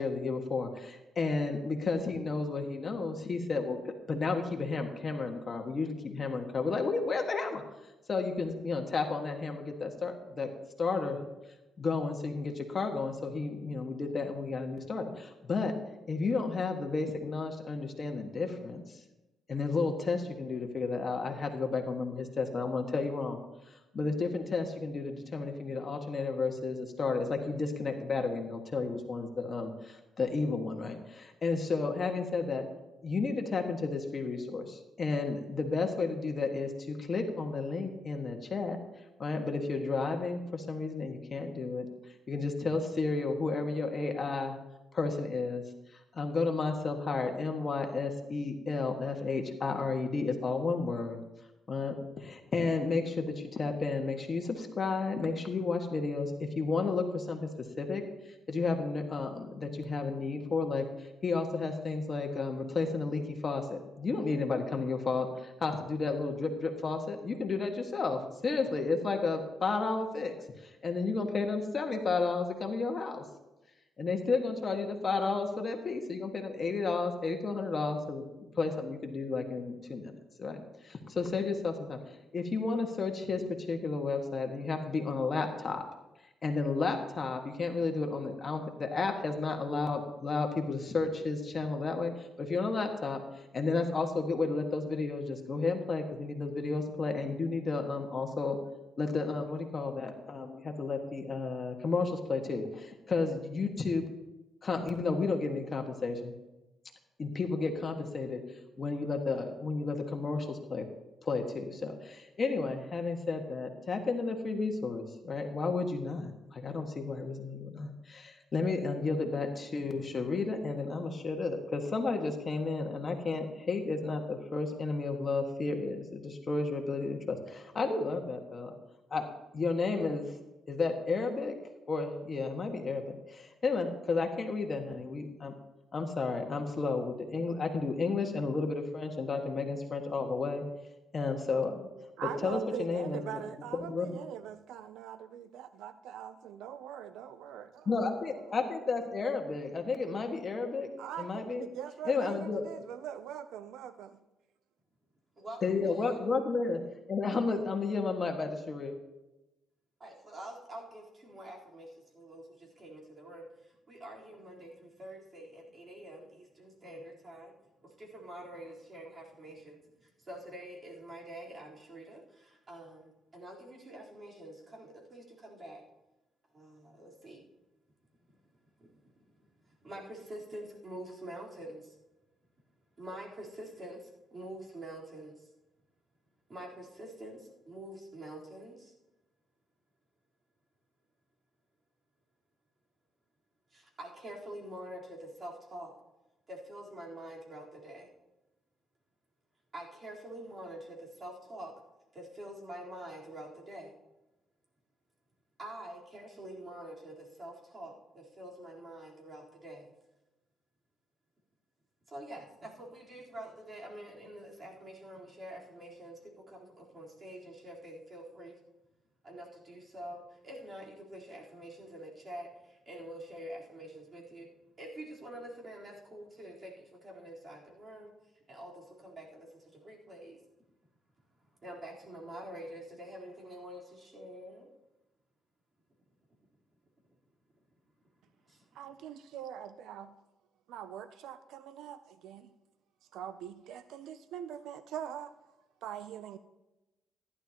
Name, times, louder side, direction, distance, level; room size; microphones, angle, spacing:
voice 1, 0.0-7.6 8.1-11.2 11.8-15.7 16.1-19.0 19.5-23.4 23.9-32.7 33.0-38.8 39.2-41.9 42.3-44.6 44.9-45.6 45.9-51.2 51.7-57.5 57.8-58.0 58.5-70.3 70.6-73.2 74.0-78.2 78.6-80.1 80.4-82.0 82.3-85.8 86.4-93.2 93.5-98.6 99.0-104.1 104.6-106.3 107.2-108.4 108.8-110.9 111.2-128.8 129.1-129.3 129.5-130.3 130.7-131.5 131.9-135.5 135.9-140.6 141.1-141.9 142.4-143.4 143.7-144.2 147.9-150.9 151.2-151.6 152.1-152.6 155.6-156.8 157.1-158.9, left 4 dB, 40° left, 1.7 m, -32 dB
voice 2, 142.2-148.2 151.0-154.2 238.7-240.1 240.7-242.5 243.1-245.3 245.8-246.4, right 9 dB, 85° right, 0.5 m, -42 dB
voice 3, 155.4-156.2 160.0-167.5 167.8-175.8 176.5-177.5 178.8-182.0 183.0-185.5 186.5-188.9 193.7-195.9 196.5-198.1 199.7-201.7 202.1-203.9 205.6-209.9 212.1-218.5 219.2-224.5 224.8-228.1 228.5-230.4 231.6-234.7 238.5-238.6, right 1 dB, 35° right, 3.9 m, -46 dB
14.5 x 11.5 x 3.0 m
cardioid pair, 90°, 0 cm